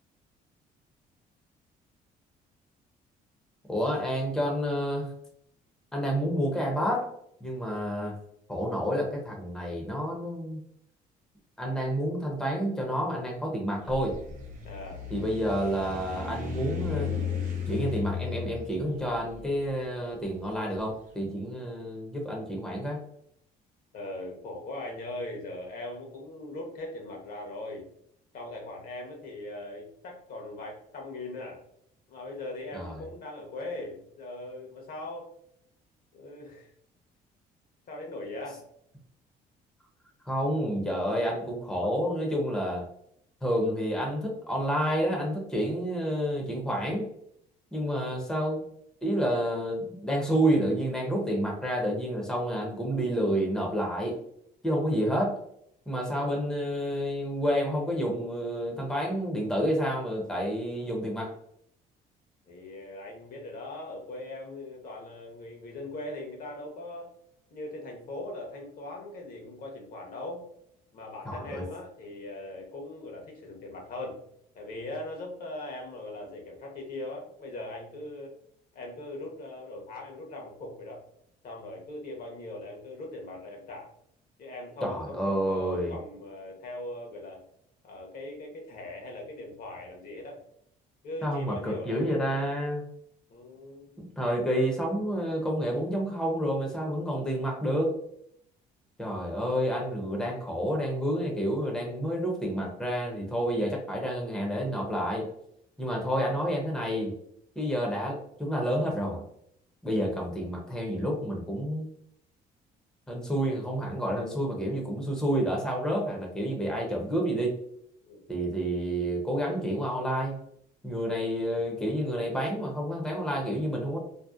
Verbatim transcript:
Ủa An cho anh ờ, anh đang muốn mua cái iPad, nhưng mà khổ nổi là cái thằng này nó anh đang muốn thanh toán cho nó mà anh đang có tiền mặt thôi. Thì bây giờ là anh muốn ờ, chuyển cái tiền mặt, em em em chuyển cho anh cái ờ, tiền online được không, thì chuyển ờ, giúp anh chuyển khoản cái. Ờ, khổ quá anh ơi, giờ em cũng rút hết tiền mặt ra rồi. Trong tài khoản em ấy thì ờ, chắc còn vài trăm nghìn à. Mà bây giờ thì em Trời, cũng đang ở quê. Giờ mà sao? Ừ, sao đến nổi vậy? không trời ơi anh cũng khổ, nói chung là thường thì anh thích online đó, anh thích chuyển ờ, chuyển khoản, nhưng mà sao, ý là đang xui tự nhiên đang rút tiền mặt ra tự nhiên là xong rồi anh cũng đi lười nộp lại chứ không có gì hết. Mà sao bên ờ, quê em không có dùng ờ, thanh toán điện tử hay sao mà tại dùng tiền mặt? Thì anh biết rồi đó, ở quê em toàn là người người dân quê thì người ta đâu có như trên thành phố là thanh toán cái gì cũng qua chuyển khoản đâu. Mà bản thân Trời ơi. em á thì ờ, cũng gọi là thích sử dụng tiền mặt hơn, tại vì á, nó giúp ờ, em gọi là dễ kiểm soát chi tiêu á. Bây giờ anh cứ em cứ rút ờ, đầu tháng em rút ra một cục vậy đó, xong rồi cứ tiêu bao nhiêu là em cứ rút tiền mặt ra em trả, chứ em không Trời có có ơi. vòng ờ, theo ờ, gọi là ờ, cái cái cái thẻ hay là cái điện thoại làm gì hết á, cứ Sao chi mà bao cực nhiêu là dữ em vậy rút ra. ta? Ừ. Thời kỳ sống ờ, công nghệ bốn chấm không rồi mà sao vẫn còn tiền mặt được? Trời ơi, anh vừa đang khổ, đang vướng cái kiểu là đang mới rút tiền mặt ra thì thôi bây giờ chắc phải ra ngân hàng để anh nộp lại. Nhưng mà thôi anh nói với em thế này, chứ giờ đã chúng ta lớn hết rồi. Bây giờ cầm tiền mặt theo nhiều lúc mình cũng hên xui, không hẳn gọi là hên xui mà kiểu như cũng xui xui đỡ sao rớt hoặc là kiểu như bị ai trộm cướp gì đi. Thì thì cố gắng chuyển qua online. Người này ờ, kiểu như người này bán mà không có thanh toán online kiểu như mình không có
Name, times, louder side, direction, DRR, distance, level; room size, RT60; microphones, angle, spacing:
voice 1, 3.7-5.1 5.9-7.1 7.4-8.2 8.5-10.6 11.6-14.2 15.1-17.1 17.7-23.0 32.7-33.0 40.2-42.8 43.4-47.1 47.7-48.6 49.0-54.2 54.6-55.4 55.9-61.3 71.3-71.6 84.8-85.9 91.2-92.8 94.0-98.0 99.0-105.3 105.8-107.1 107.6-109.2 109.8-111.9 113.1-117.5 118.3-120.3 120.8-124.0, equal, 5° left, -1 dB, 0.6 m, -29 dB
sound 1, 13.8-20.9, left 6 dB, 50° right, 0.6 m, -35 dB
voice 2, 14.6-15.1 23.9-27.8 28.3-31.6 32.1-35.3 36.1-36.7 37.9-38.6 62.5-67.1 67.5-70.5 70.9-74.2 74.5-78.3 78.7-81.0 81.4-83.9 84.4-87.4 87.8-90.4 91.0-92.3 93.3-94.0 118.1-118.3, left 2 dB, 55° left, 1 dB, 0.8 m, -40 dB
2.6 x 2.0 x 2.3 m, 0.70 s
cardioid pair, 110°, 17 cm